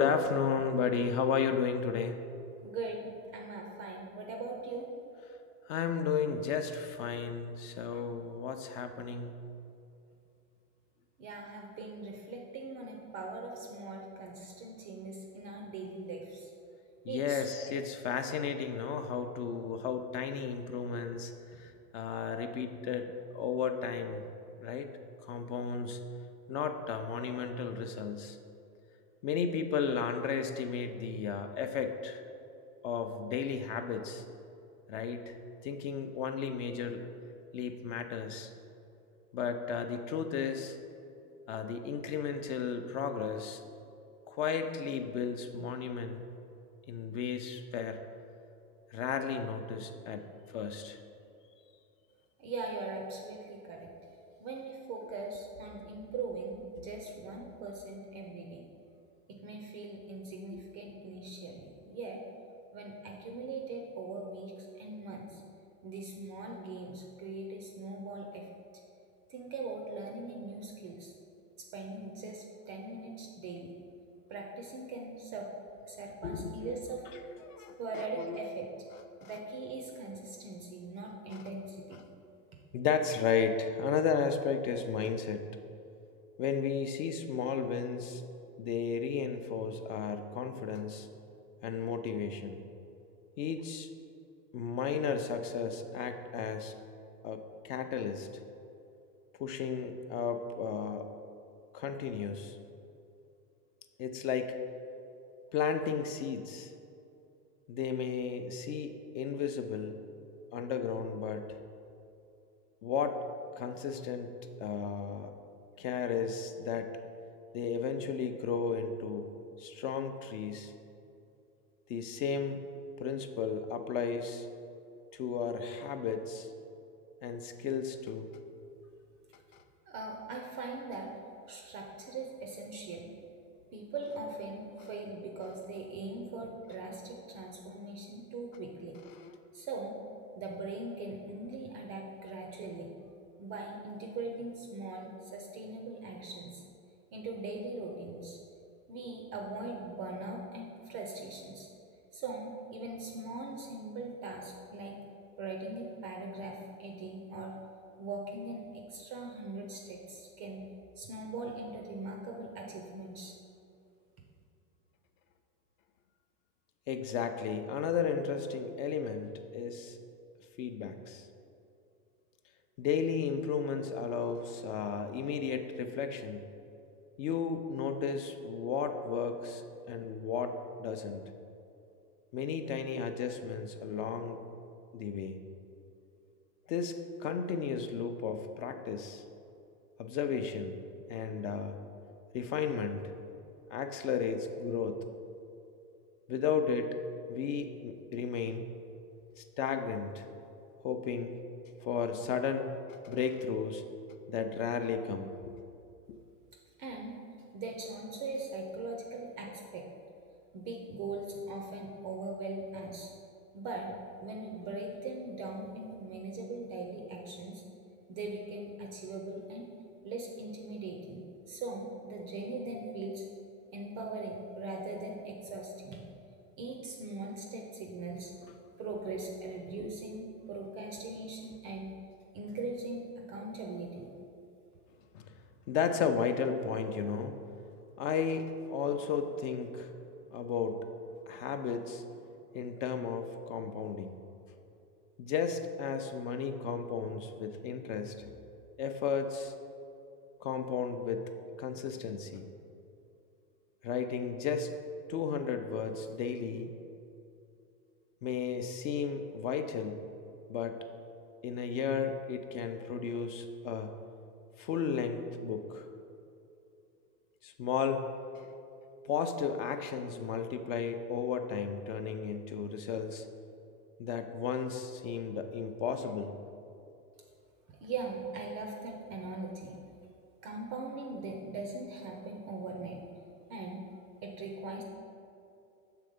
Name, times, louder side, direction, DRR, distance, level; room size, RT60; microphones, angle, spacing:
voice 1, 0.0-2.2 5.7-9.4 17.0-24.2 24.6-24.9 25.2-26.0 26.5-28.4 29.2-32.2 32.8-34.2 34.9-37.0 37.5-38.5 39.3-40.8 41.5-43.6 44.3-46.2 46.9-48.0 48.9-51.0 60.5-60.6 76.2-76.7 77.2-78.4 79.2-79.3 81.3-81.4 82.7-85.5 86.4-88.2 88.6-91.1 91.6-92.6 93.4-93.9 94.5-96.7 97.2-98.3 99.4-101.1 101.7-102.6 104.0-104.5 105.5-106.7 107.7-110.0 110.5-111.6 112.8-113.2 113.6-114.3 114.6-115.3 115.8-116.9 117.5-119.3 119.6-120.7 121.9-122.6 123.0-124.5 125.1-126.5 127.2-128.3 129.5-129.6 139.1-139.3 166.9-170.0 170.6-171.3 172.8-176.4 177.2-179.6 179.9-181.2 182.3-184.4 184.9-185.4 186.7-189.2 190.0-190.8 191.1-191.8 192.3-193.1 193.7-195.0 196.3-197.0 197.3-198.7 199.4-200.3 200.8-201.4 201.8-203.8 204.3-205.6 206.1-206.2 229.8-229.9 235.1-235.3 235.7-237.3 238.0-239.9 240.3-240.8 241.3-242.0 242.5-244.1 245.2-248.3 248.8-249.5 250.4-251.3 251.6-252.5 253.8-254.7 255.1-256.7 258.2-260.1 260.5-260.8 261.4-264.0 264.6-265.9 267.4-268.1 268.3-268.5 269.0-273.3 274.0-276.3, left 6 dB, 50° left, 8 dB, 0.5 m, -34 dB
voice 2, 2.6-4.9 11.2-16.5 17.1-17.7 52.4-53.9 54.4-58.6 59.3-62.2 62.7-65.4 65.8-68.5 69.3-71.1 71.6-73.7 74.3-75.5 75.9-77.0 77.8-78.7 79.3-82.0 129.9-131.1 131.5-133.1 133.7-139.0 139.5-140.0 140.4-142.9 143.4-146.6 147.1-148.4 148.9-151.7 152.1-155.0 155.4-157.5 158.0-160.6 161.0-163.3 206.8-207.2 207.5-209.9 210.5-213.1 213.5-213.9 214.2-217.6 218.1-219.7 220.0-223.3 223.7-226.0 226.6-228.3 228.8-231.9 232.3-234.1 277.7-279.8 280.4-283.0 283.5-283.8 284.2-284.8, right 3 dB, 30° right, 1 dB, 0.3 m, -41 dB
6.7 x 3.4 x 5.0 m, 2.6 s
supercardioid pair, 125°, 49 cm